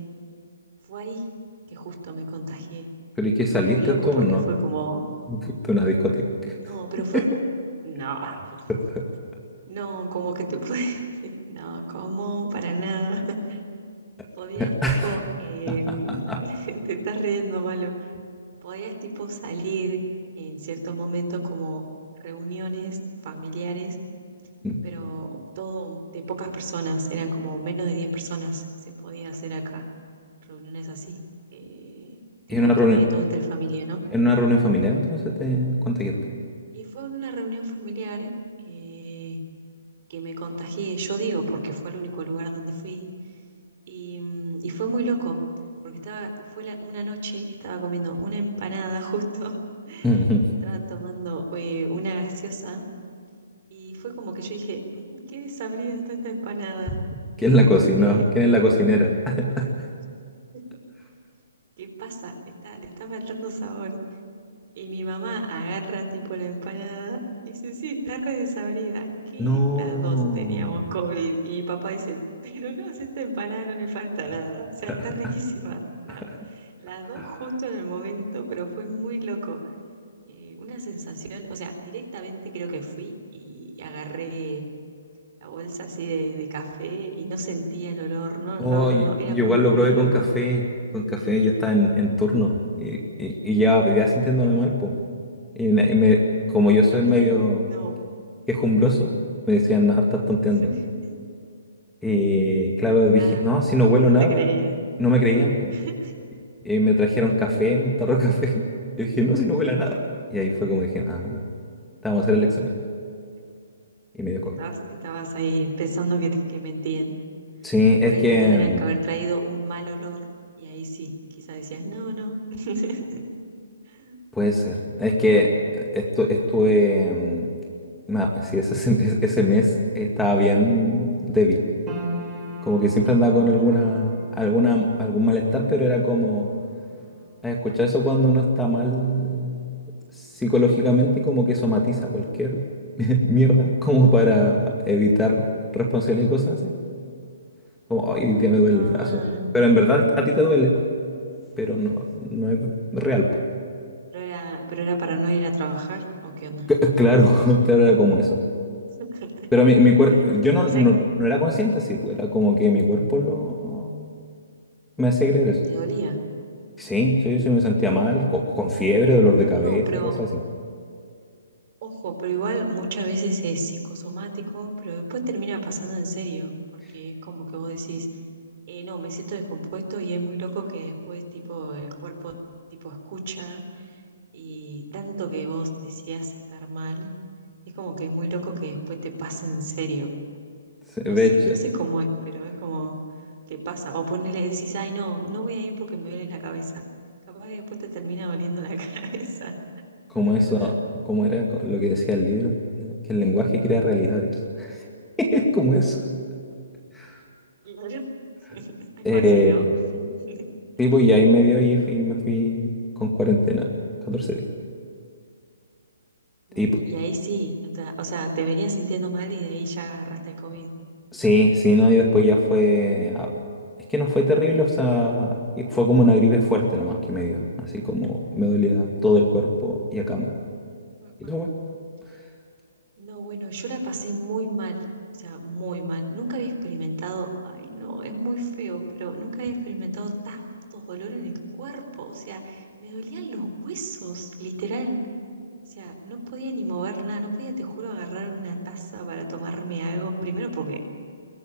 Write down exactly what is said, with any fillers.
Fue ahí que justo me contagié. Pero, ¿y qué saliste Loco, tú o porque fue no? como ¿No fuiste a una discoteca? no, pero fue no. No, como que te puede decir, no, ¿cómo? Para nada. Podías tipo, em, te estás riendo, malo. Podías tipo salir en cierto momento como reuniones familiares, pero todo de pocas personas, eran como menos de diez personas se podía hacer acá, reuniones así, eh, ¿En una como que viene toda reunión, la familia, ¿no? en una reunión familiar entonces te contagiaste? Y fue en una reunión familiar eh, que me contagié, yo digo, porque fue el único lugar donde fui, y, mm, y fue muy loco, porque estaba, fue la- una noche, estaba comiendo una empanada justo, estaba tomando eh, una gaseosa, y fue como que yo dije, "Mm, qué desabrida está esta empanada. ¿Quién la cocinó? ¿Quién es la Eh, cocinera? ¿Qué pasa? Está, le está faltando sabor. Y mi mamá agarra tipo la empanada y dice, sí, está re desabrida. ¿Qué? Las dos teníamos No. COVID. Y mi papá dice, pero no, si esta empanada no le falta nada. O sea, está riquísima. No, las dos justo en el momento, pero fue muy loco. Eh, una sensación, o sea, directamente creo que fui y agarré la bolsa así de, de café y no sentía el olor, no, no, Oh, no, y- no, era yo igual lo muy probé con loco. café, con café, yo estaba en, en turno y, y, y ya ya sintiéndome mal, po. Y, na- y me, como yo soy medio No, quejumbroso, me decían, no, estás tonteando. sí, Y claro, dije, claro, no, si no huelo no te nada, creían. no me creían, po. Y me trajeron café, un tarro de café. Yo dije, no, si no huele a nada. Y ahí fue como dije, ah, vamos a hacer el examen. Y me dio COVID. Estabas, estabas ahí pensando que, te- que mentían. Sí, Por es ahí te que tendrían que mm, haber traído un mal olor y ahí sí, quizás decías, no, no. puede ser. Es que esto, estuve, mm, ma- sí, ese, ese ese mes estaba bien débil. Como que siempre andaba con alguna, alguna, algún malestar, pero era como, ¿has escuchado eso cuando uno está mal psicológicamente y como que somatiza cualquier mierda como para evitar responsabilidad y cosas así? Como, "Ay, hoy día me duele el brazo". Ah, Pero en verdad a ti te duele, pero no, no es real, po. pero era, pero era para no ir a trabajar, ¿o qué onda? C- Claro, claro, era como eso. Pero mi, mi cuerpo, yo no, O sea, no, no era consciente así, pues era como que mi cuerpo lo, me hacía creer eso. te dolía. Sí, sí, sí, me sentía mal, co- con, fiebre, dolor de No, cabeza, pero cosas así. ojo, pero igual muchas veces es psicosomático, pero después termina pasando en serio, porque es como que vos decís, eh, no, me siento descompuesto y es muy loco que después tipo el cuerpo tipo escucha y tanto que vos decías estar mal, es como que es muy loco que después te pase en serio. Sí, No de sé, hecho, no sé cómo es, pero es como que pasa. O ponele, decís, ay, no, no voy a ir porque me duele la cabeza. Capaz que después te termina doliendo la cabeza. como eso, como era co- lo que decía el libro, que el lenguaje crea realidades. Como eso. Claro. Algo así, ¿no? Eh, sí, pues y ahí me dio y, fui- me fui con cuarentena, catorce días. Y p- Y ahí sí, o sea, o sea, te venías sintiendo mal y de ahí ya agarraste el COVID. sí, sí, no, y después ya fue, ah, es que no fue terrible, o sea, y fue como una gripe fuerte nomás que me dio, así como me dolía todo el cuerpo y a cama. Y eso fue. No, bueno, yo la pasé muy mal, o sea, muy mal. Nunca había experimentado, ay, no, es muy feo, pero nunca había experimentado tanto dolor en el cuerpo, o sea, me dolían los huesos, literal. O sea, no podía ni mover nada, no podía, te juro, agarrar una taza para tomarme algo. Primero porque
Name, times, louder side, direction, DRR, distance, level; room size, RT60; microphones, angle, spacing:
voice 1, 0.9-1.3 1.7-2.9 3.5-5.0 6.6-7.2 7.8-8.6 9.7-13.6 14.3-18.1 18.6-20.0 20.4-21.8 22.2-23.0 23.2-24.0 24.8-28.6 29.0-29.8 30.5-31.2 31.5-32.2 32.5-34.0 36.7-38.3 38.6-39.5 40.1-43.0 43.9-45.4 45.8-49.6 49.9-50.2 50.6-52.8 53.7-57.0 57.4-58.3 58.6-58.7 60.5-60.6 61.8-64.0 64.8-67.2 67.5-79.6 80.3-84.7 85.4-90.2 94.4-94.7 96.6-97.3 97.7-97.9 100.6-100.8 101.0-101.1 103.1-103.4 104.0-104.8 105.7-106.1 114.6-117.1 118.0-120.2 120.6-123.2 123.9-124.2 125.2-125.4 133.6-134.2 148.7-149.4 154.1-156.7 159.0-159.5 160.1-160.2 160.7-160.9 165.7-166.2 169.5-170.2 171.8-178.1 178.7-182.3 182.8-184.0 184.3-187.1 187.7-190.1 191.1-192.9 193.5-196.8 197.3-199.5 200.2-200.8 207.6-208.0 208.5-209.6 209.9-210.4 216.5-220.7 231.0-231.3 233.0-245.0 245.8-250.8, right 3 dB, 40° right, 5 dB, 4.0 m, -31 dB
voice 2, 3.2-4.4 5.3-6.5 7.1-7.2 8.7-9.0 14.6-15.1 15.7-16.4 24.6-24.8 32.5-33.0 34.1-36.1 50.0-50.5 57.4-59.7 69.4-70.8 77.2-77.3 88.6-90.6 90.9-94.9 95.6-96.2 96.5-97.7 98.5-99.1 99.5-100.7 102.0-104.5 105.0-105.7 106.6-108.7 109.0-110.0 110.3-111.4 112.0-112.7 114.2-114.6 117.6-118.8 124.3-127.5 128.1-131.6 132.7-136.5 137.4-139.7 140.2-142.6 143.0-145.5 145.7-146.7 147.9-149.2 149.5-150.8 151.6-153.4 156.7-158.4 159.5-163.9 165.0-165.6 166.8-170.3 191.0-191.5 200.1-200.7 201.1-204.3 204.6-204.8 205.2-206.0 206.9-207.2 209.0-209.7 210.8-212.7 213.0-213.7 214.1-214.4 216.6-216.7 221.1-223.3 223.9-230.3 231.2-231.5, left 1 dB, 5° left, -1 dB, 2.1 m, -20 dB
sound 1, 131.9-144.3 144.5-145.5 145.9-146.0, equal, 20° right, 4.6 m, -42 dB
22.5 x 18.0 x 8.9 m, 2.3 s
hypercardioid pair, 160°, 0 cm